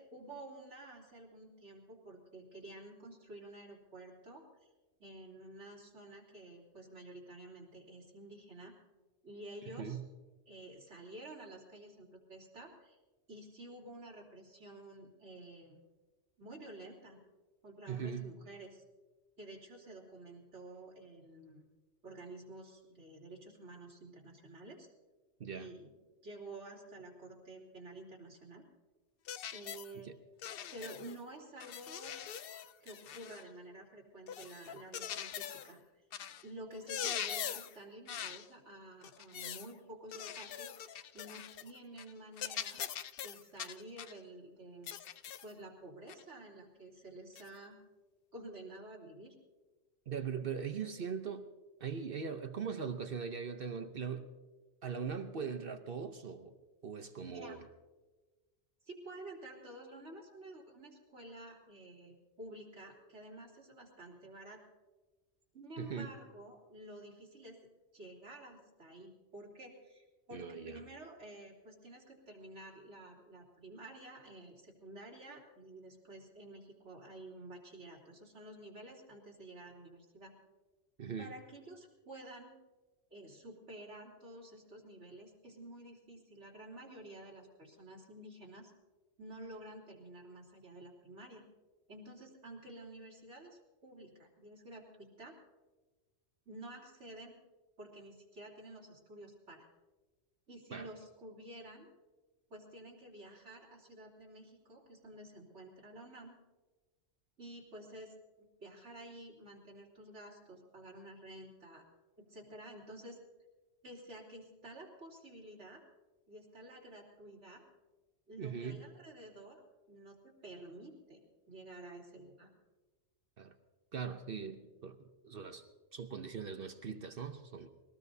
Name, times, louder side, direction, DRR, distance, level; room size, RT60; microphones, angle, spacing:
voice 1, 0.0-4.5 5.0-8.7 9.2-10.0 10.5-13.0 13.3-15.8 16.4-17.2 17.6-18.8 19.4-21.6 22.0-24.9 25.5-25.9 26.2-28.6 29.5-30.1 30.7-32.1 32.8-35.8 36.4-42.8 43.2-44.9 45.4-47.8 48.3-49.3 57.3-57.6 58.8-64.6 65.5-67.6 67.9-80.4 81.2-82.6 83.1-88.7 89.2-91.4 91.9-95.4 96.4-97.4 97.8-99.7 100.5-101.9 102.5-106.3 107.4-111.8 112.2-113.2 113.8-115.8 116.3-117.6 118.3-122.5 124.3-124.7, right 1 dB, 80° right, -4 dB, 3.4 m, -51 dB
voice 2, 9.6-10.0 17.9-18.3 25.4-25.7 30.0-30.2 50.1-51.4 51.8-54.3 54.8-56.5 56.8-57.6 65.8-66.1 70.3-70.8 81.0-81.3 100.7-100.9 118.4-118.8 123.4-123.6 123.9-125.0 125.2-125.6 125.9-127.7, right 6 dB, 55° right, 8 dB, 1.0 m, -40 dB
sound 1, 29.3-29.9 30.4-31.2 31.6-33.5 34.3-35.7 36.1-36.4 36.7-37.8 38.1-38.5 39.0-39.7 40.1-41.7 42.0-42.1 42.4-44.2 44.9-45.5 46.1-46.2 47.3-47.5, left 9 dB, 60° left, 0.7 m, -42 dB
22.5 x 18.5 x 2.7 m, 1.3 s
omnidirectional pair, 1.2 m